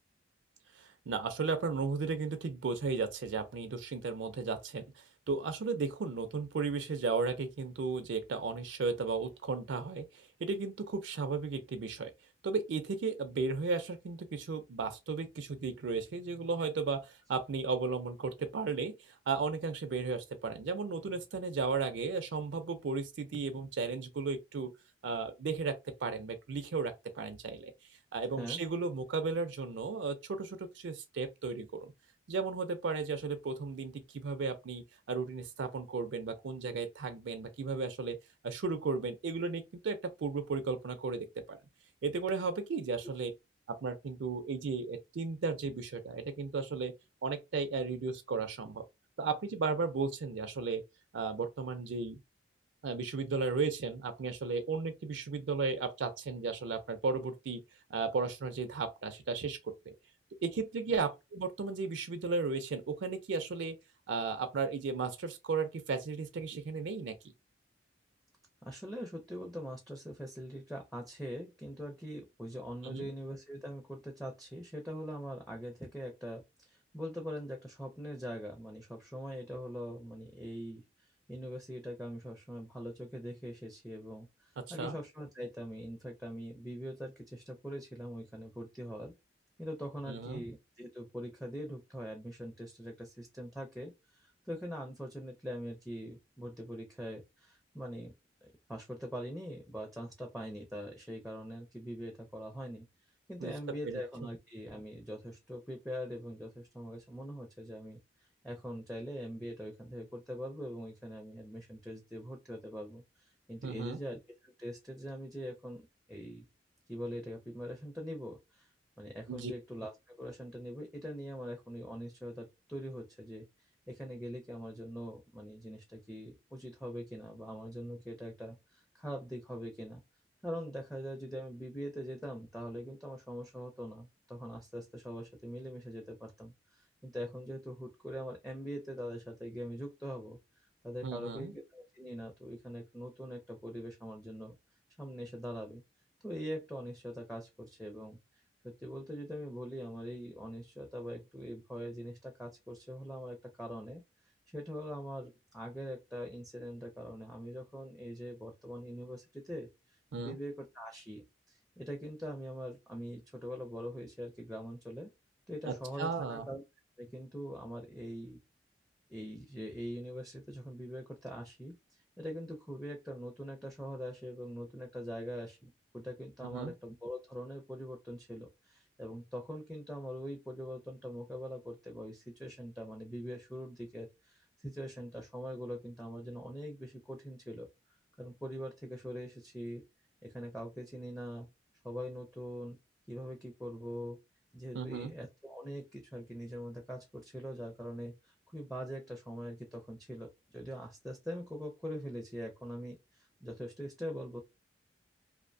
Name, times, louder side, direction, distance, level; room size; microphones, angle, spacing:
voice 1, 0.8-4.9 5.3-12.1 12.4-19.0 19.3-24.7 25.0-27.7 28.1-31.9 32.3-34.8 35.1-38.2 38.4-41.6 42.0-43.3 43.7-46.9 47.2-48.8 49.2-50.8 51.1-52.2 52.8-57.6 57.9-59.9 60.4-63.8 64.1-67.2 72.8-73.1 84.6-85.0 90.1-90.4 103.4-103.5 103.8-104.0 113.6-114.0 119.3-119.5 141.0-141.5 160.1-160.4 165.6-166.5 176.4-176.7 194.7-195.1, right 4 dB, 75° right, 0.4 m, -35 dB
voice 2, 68.7-80.8 81.3-89.1 89.6-98.1 98.4-102.9 103.3-108.0 108.4-113.0 113.5-115.8 116.1-116.5 116.9-118.7 119.0-123.5 123.9-130.0 130.4-140.4 140.8-144.5 145.0-145.8 146.2-148.2 148.6-154.0 154.5-159.7 160.2-165.1 165.5-166.6 167.0-168.4 169.1-171.8 172.2-187.7 188.2-189.8 190.2-191.5 191.8-192.8 193.1-194.2 194.5-204.4, equal, ahead, 0.4 m, -43 dB
2.6 x 2.0 x 2.5 m
head